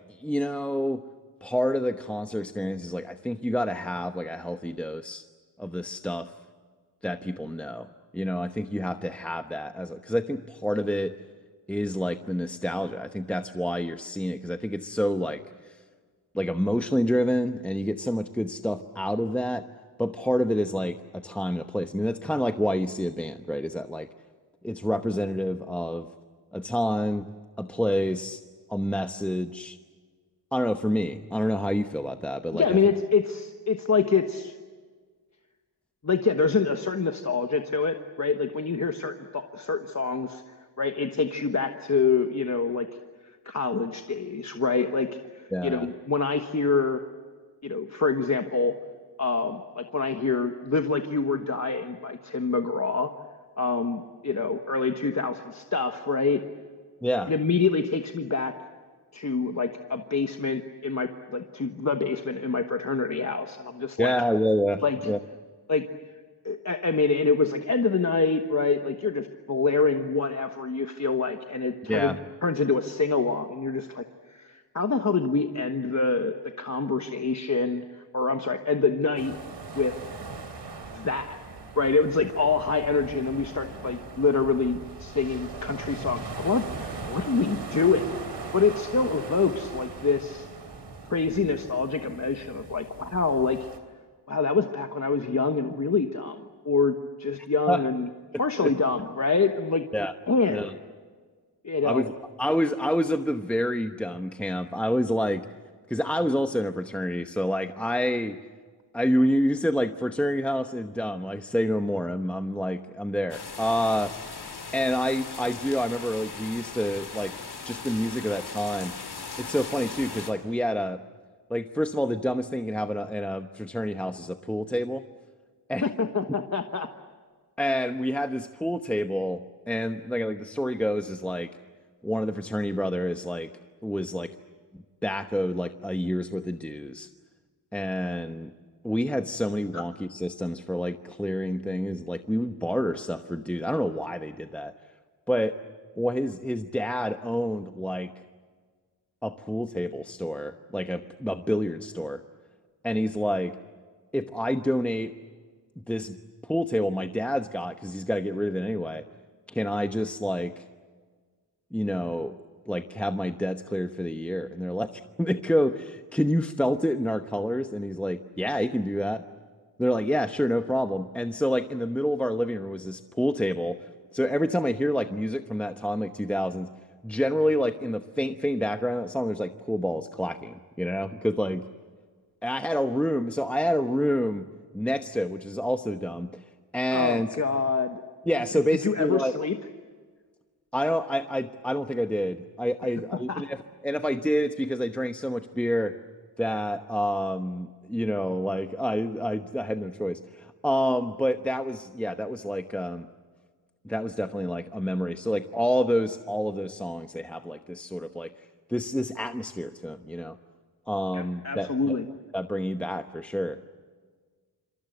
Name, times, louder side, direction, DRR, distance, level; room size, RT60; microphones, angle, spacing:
voice 1, 0.2-1.0 1.4-5.2 5.6-6.3 7.0-7.9 8.1-11.1 11.7-15.7 16.3-19.6 20.0-24.1 24.6-26.1 26.5-27.3 27.6-28.4 28.7-29.8 30.5-32.8 45.5-45.9 57.0-57.3 64.0-65.2 71.9-72.2 97.7-97.8 98.6-98.7 99.9-100.1 100.5-100.7 101.8-102.1 102.4-105.4 105.9-108.4 108.9-114.1 114.7-117.3 117.6-118.9 119.4-121.0 121.5-125.0 125.7-125.9 127.6-131.5 132.0-133.5 133.8-134.3 134.7-137.1 137.7-138.5 138.8-144.7 145.3-145.5 146.0-148.1 149.2-152.2 152.8-153.5 154.1-155.1 155.8-156.2 156.4-159.0 159.5-160.6 161.7-162.3 162.7-169.2 169.8-173.8 174.1-176.7 177.0-181.6 182.4-184.4 184.7-186.3 186.7-187.3 188.3-189.3 190.7-195.9 196.4-203.1 203.8-208.3 208.7-210.4 210.9-212.0 212.3-213.6, equal, 5° left, 6 dB, 1.0 m, -28 dB
voice 2, 32.5-34.5 36.0-40.4 40.8-42.9 43.4-45.1 45.3-47.0 47.6-48.7 49.2-53.1 53.6-56.4 57.3-58.5 59.1-64.1 64.8-65.1 65.7-65.8 66.4-79.3 79.7-80.0 80.9-81.4 81.8-90.5 91.1-93.6 94.3-96.9 97.2-98.1 98.4-99.8 100.3-100.7 101.6-102.0 125.8-126.9 139.7-139.8 186.9-188.0 188.8-189.6 193.3-193.4 211.1-212.0, left 4 dB, 40° left, 6 dB, 1.3 m, -26 dB
sound 1, 79.2-93.8, right 4 dB, 85° right, 3.5 m, -40 dB
sound 2, 113.3-120.3, left 4 dB, 70° left, 3.6 m, -39 dB
27.0 x 27.0 x 7.9 m, 1.5 s
wide cardioid pair, 105°, 40 cm